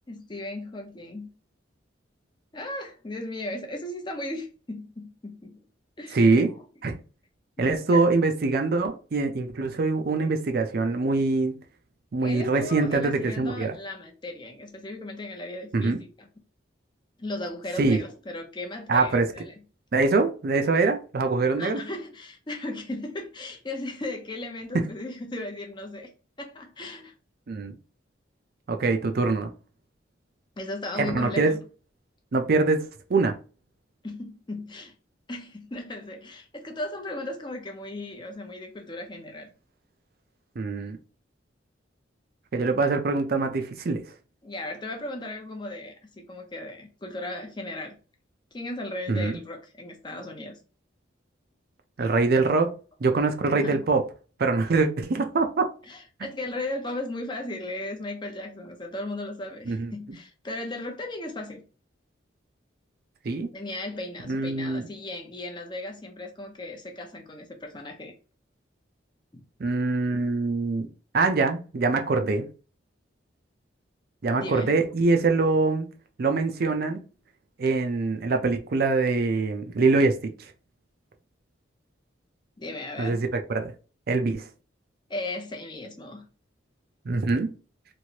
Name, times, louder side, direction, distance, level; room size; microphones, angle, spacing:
voice 1, 0.1-1.3 2.5-5.6 6.0-6.6 7.6-7.7 7.9-8.0 12.2-16.3 17.2-19.6 21.6-26.1 26.4-27.1 30.6-31.6 34.0-34.9 35.3-39.5 44.4-48.0 48.5-50.6 53.5-53.8 55.9-61.6 63.5-68.1 69.3-69.4 74.4-74.7 82.6-83.2 85.1-86.3, left 2 dB, 25° left, 0.5 m, -36 dB
voice 2, 6.1-6.5 6.8-7.0 7.6-11.5 12.1-13.7 15.7-16.0 17.8-18.0 18.9-19.3 19.9-21.8 27.5-27.7 28.7-29.5 31.0-31.5 32.3-33.3 40.6-41.0 42.5-44.0 49.1-49.4 52.0-52.7 53.0-54.0 54.4-55.7 59.7-59.9 63.2-63.5 64.3-64.8 69.6-70.9 71.1-72.5 74.2-75.9 76.2-77.0 77.6-80.2 83.0-83.7 84.1-84.4 87.1-87.5, right 3 dB, 50° right, 0.4 m, -24 dB
3.1 x 2.5 x 2.8 m
head